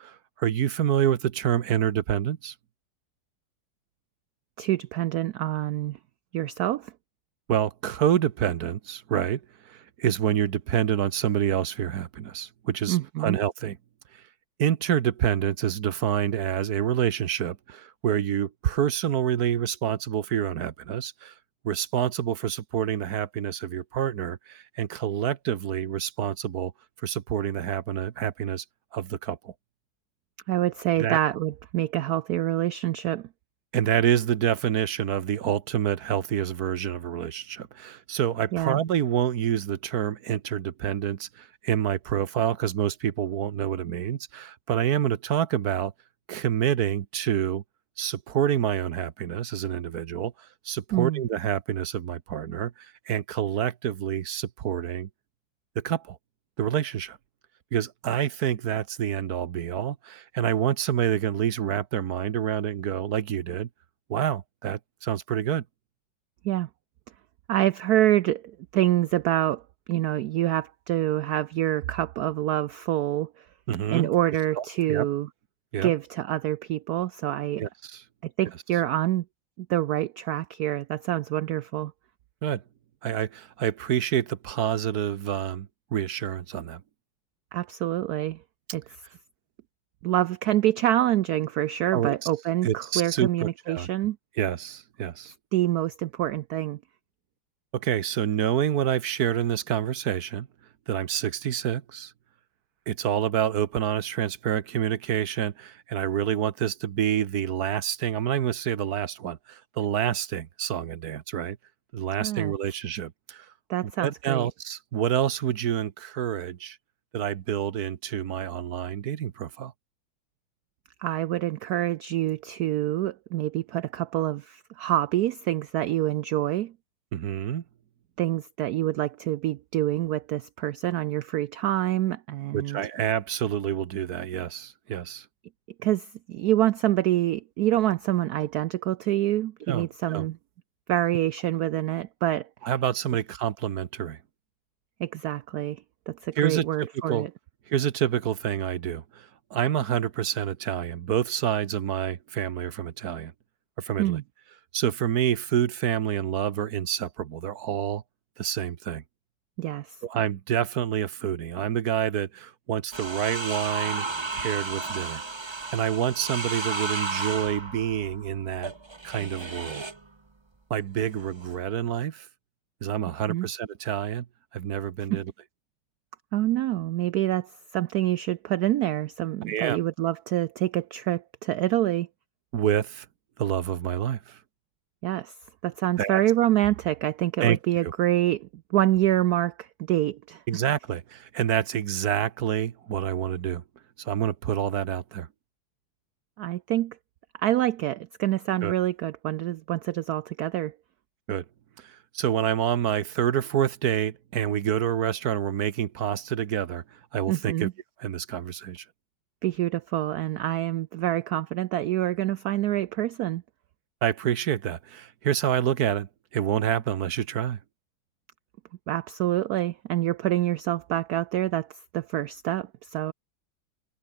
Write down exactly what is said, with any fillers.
Are you familiar with the term interdependence? Too dependent on yourself? Well, codependence, right, is when you're dependent on somebody else for your happiness, which is Mhm. unhealthy. Interdependence is defined as a relationship where you're personally responsible for your own happiness, responsible for supporting the happiness of your partner, and collectively responsible for supporting the happina- happiness of the couple. I would say That that would make a healthier relationship. and that is the definition of the ultimate healthiest version of a relationship. So I Yeah. probably won't use the term interdependence in my profile because most people won't know what it means. But I am going to talk about committing to supporting my own happiness as an individual, Mm. supporting the happiness of my partner, and collectively supporting the couple, the relationship, because I think that's the end all be all. And I want somebody that can at least wrap their mind around it and go, like you did, wow, that sounds pretty good. Yeah. I've heard things about, you know, you have to have your cup of love full in Hmm. For order yourself. Yep. to Yep. give to other people. So I Yes. I think Yes. you're on the right track here. That sounds wonderful. Good. I, I, I appreciate the positive um, reassurance on that. Absolutely. It's love can be challenging for sure, Oh, but it's open, it's clear super challenging. communication, Yes. Yes. the most important thing. Okay. So knowing what I've shared in this conversation, that I'm sixty-six. It's all about open, honest, transparent communication, and I really want this to be the lasting I'm not even gonna say the last one, the lasting song and dance, right? The lasting Good. relationship. That What sounds great. else what else would you encourage that I build into my online dating profile? I would encourage you to maybe put a couple of hobbies, things that you enjoy, Mhm. things that you would like to be doing with this person on your free time. Which And I absolutely will do that, yes, yes. because you want somebody, you don't want someone identical to you. You No, need no. some variation within it. But How about somebody complimentary? exactly, that's a Here's great a word for typical it. here's a typical thing I do. I'm one hundred percent Italian. Both sides of my family are from Italian or from Italy. Mm, So for me, food, family, and love are inseparable. They're all the same thing. yes. So I'm definitely a foodie. I'm the guy that wants the right wine paired with dinner. And I want somebody that would enjoy being in that kind of world. My big regret in life is I'm Mhm. one hundred percent Italian. I've never been to Italy. Oh, no. Maybe that's something you should put in there, some I that am. you would love to take a trip to Italy. With the love of my life. Yes, that sounds very That's romantic. I think it Thank would be a you. great one-year mark date. Exactly, and that's exactly what I wanna do. So I'm gonna put all that out there. I think I like it. It's gonna sound Good, really good when it is once it is all together. good. So when I'm on my third or fourth date and we go to a restaurant and we're making pasta together, I will think of Mhm. you in this conversation. Beautiful, and I am very confident that you are gonna find the right person. I appreciate that. Here's how I look at it, it won't happen unless you try. Absolutely, and you're putting yourself back out there, that's the first step, so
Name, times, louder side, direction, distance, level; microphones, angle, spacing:
voice 1, 0.0-2.5 7.5-13.8 14.6-21.3 21.6-26.7 27.0-28.6 28.9-29.5 31.0-31.2 33.7-45.9 46.3-47.6 48.0-50.3 50.6-55.1 55.8-56.2 56.6-57.2 57.7-63.7 64.1-65.6 73.7-74.1 74.6-74.7 74.9-75.1 75.7-75.9 77.6-78.0 82.4-82.6 83.0-86.8 91.9-92.1 92.6-93.9 94.4-95.3 97.7-100.5 100.9-102.1 102.9-111.6 111.9-113.5 114.0-116.8 117.1-119.7 127.1-127.6 132.5-135.2 139.7-140.3 142.6-144.2 146.4-147.3 147.7-153.3 153.8-154.2 154.7-158.0 158.4-159.0 160.0-164.1 164.3-165.2 165.7-168.7 169.0-169.8 170.7-172.3 172.8-174.3 174.5-175.3 179.5-179.8 182.5-183.1 183.4-184.4 186.0-186.2 187.4-187.9 190.5-193.6 194.0-195.3 198.6-198.7 201.3-201.4 201.8-207.7 208.0-208.8 214.0-216.1 216.3-217.6, right 10 dB, 55° right, 1.3 m, -27 dB
voice 2, 4.6-6.0 6.3-6.9 12.9-13.4 30.5-33.3 38.5-38.8 50.9-51.2 66.4-66.7 67.5-69.6 69.9-73.5 73.9-75.3 75.8-77.6 78.2-79.2 79.6-81.9 87.5-88.4 88.7-88.8 90.0-94.2 95.5-96.8 112.2-112.5 113.7-114.5 121.0-126.7 128.2-132.8 135.8-140.4 140.9-142.5 145.0-147.3 154.0-154.2 159.6-160.0 173.1-173.5 175.1-175.2 176.3-182.1 185.0-185.4 185.6-190.4 196.4-197.0 197.4-200.7 207.3-207.7 209.4-213.4 218.9-221.7 221.9-223.1, right 14 dB, 80° right, 0.8 m, -26 dB
sound 1, 162.9-170.0 171.0-171.6, right 3 dB, 20° right, 0.8 m, -33 dB
omnidirectional pair, 2.2 m